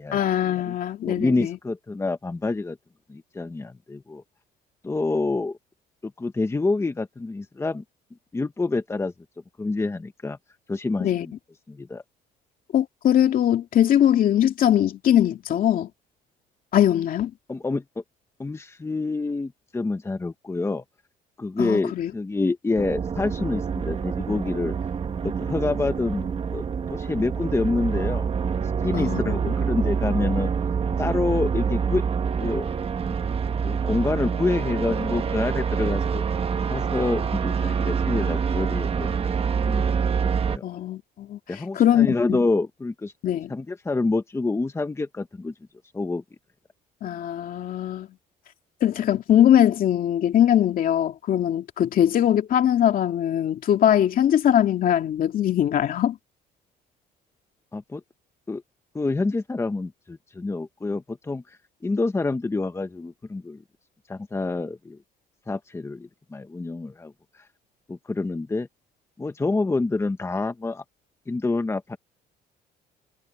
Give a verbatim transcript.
아 뭐 네네네. 미니스커트나 반바지 같은 거는 입장이 안 되고 또 그 돼지고기 같은 거 이슬람 율법에 따라서 좀 금지하니까 네. 조심하시는 게 좋습니다. 어 그래도 돼지고기 음식점이 있기는 있죠? 아예 없나요? 음 음 어 음식점은 잘 없고요. 아 그게 그래요? 저기 예 살 수는 있습니다. 돼지고기를 어떤 허가받은 어 도시에 몇 군데 없는데요. 아. 스피니스라고 그런 데 가면은 따로 이렇게 구 그 그 공간을 구획해 가지고 그 안에 들어가서 사서 인제 자기가 집에 가서 요리해서 먹는 데가 있어요. 어 어 예 한국 식당에 그러면 가도 그러니까 네. 삼겹살을 못 주고 우삼겹 같은 거 주죠, 소고기를 해 가지고. 아. 근데 잠깐 궁금해진 게 생겼는데요. 그러면 그 돼지고기 파는 사람은 두바이 현지 사람인가요? 아니면 외국인인가요? 아 보 그 그 현지 사람은 저 전혀 없고요. 보통 인도 사람들이 와 가지고 그런 걸 장사를 사업체를 이렇게 많이 운영을 하고 뭐 그러는데 뭐 종업원들은 다 뭐 아 인도나 파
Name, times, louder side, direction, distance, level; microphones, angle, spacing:
voice 1, 0.1-1.6 11.0-11.3 12.7-15.9 16.7-17.3 21.6-22.1 28.9-29.5 40.6-42.4 43.2-43.5 47.0-48.1 48.8-56.2, left 10 dB, 55° left, 2.5 m, -21 dB
voice 2, 1.1-2.8 3.1-4.2 4.8-5.6 6.0-7.8 8.3-9.1 9.6-10.4 10.7-11.3 11.7-12.0 17.5-17.8 18.4-20.8 21.4-24.7 25.2-26.6 26.9-28.3 28.8-30.5 31.0-32.0 32.4-32.7 33.6-36.2 36.7-39.2 39.6-39.9 40.5-40.6 41.5-43.1 43.5-45.5 45.9-46.2 57.7-58.0 58.5-58.6 58.9-63.6 64.1-65.0 65.5-67.1 67.9-68.7 69.2-70.8 71.3-72.0, left 3 dB, 15° left, 1.2 m, -27 dB
sound 1, 22.8-40.6, right 6 dB, 35° right, 1.3 m, -26 dB
cardioid pair, 110°, 17 cm